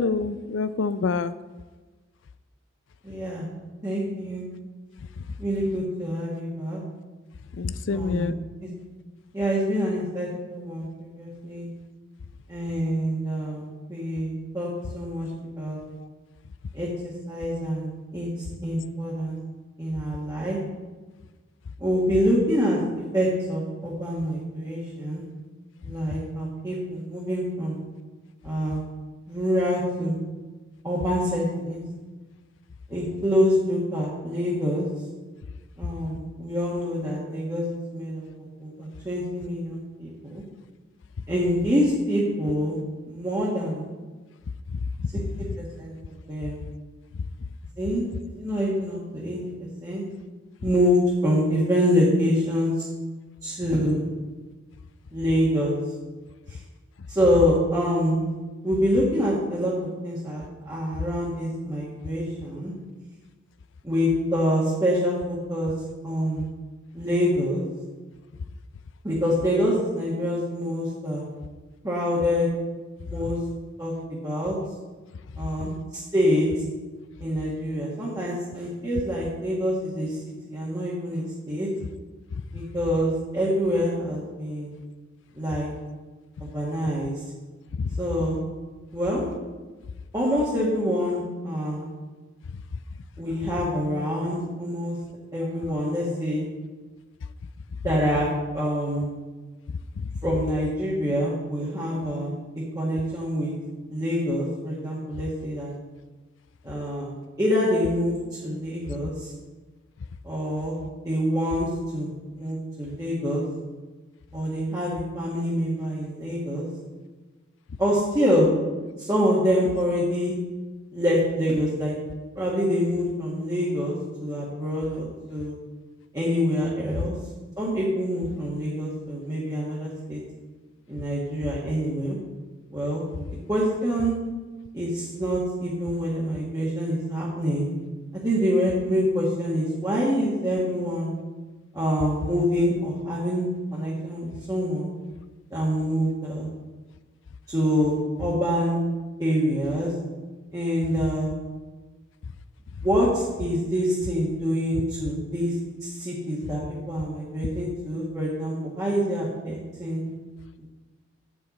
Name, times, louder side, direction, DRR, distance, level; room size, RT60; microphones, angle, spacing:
voice 1, 0.0-1.3 7.6-8.3 44.7-44.8 87.8-87.9, left 4 dB, 65° left, 15 dB, 0.4 m, -26 dB
voice 2, 3.0-3.5 3.8-4.4 5.4-6.8 7.9-8.3 8.6-8.7 9.3-11.7 12.5-15.3 15.6-15.8 16.7-18.3 18.6-19.4 19.8-20.6 21.8-22.8 23.1-25.2 25.8-27.8 28.4-28.8 29.3-30.2 30.8-31.8 32.9-34.9 35.8-37.6 37.9-40.4 41.3-42.8 43.1-43.9 45.6-46.6 47.8-48.1 48.3-49.4 49.8-50.0 50.6-52.9 53.4-54.0 55.1-55.8 57.1-58.2 58.6-62.7 63.8-65.7 66.0-66.5 66.9-67.7 69.0-71.2 71.8-72.5 73.1-73.4 73.8-74.6 75.4-76.5 77.2-81.7 82.5-84.7 85.4-85.7 86.4-87.2 88.0-88.4 88.9-89.2 90.1-91.9 93.2-95.0 95.3-96.5 97.8-98.3 98.5-99.1 100.2-102.3 102.7-103.5 103.9-105.7 106.6-109.3 110.2-110.8 111.0-113.4 114.3-116.7 117.8-118.5 119.0-120.3 120.9-121.9 122.3-125.6 126.1-127.1 127.6-130.2 130.9-132.2 132.7-133.1 133.5-134.1 134.7-137.7 138.1-141.2 141.7-144.9 145.5-146.5 147.5-148.8 149.2-149.9 150.5-151.3 152.8-155.5 155.8-156.6 156.9-160.0, equal, 20° right, -7 dB, 1.5 m, -26 dB
8.7 x 7.2 x 4.2 m, 1.3 s
head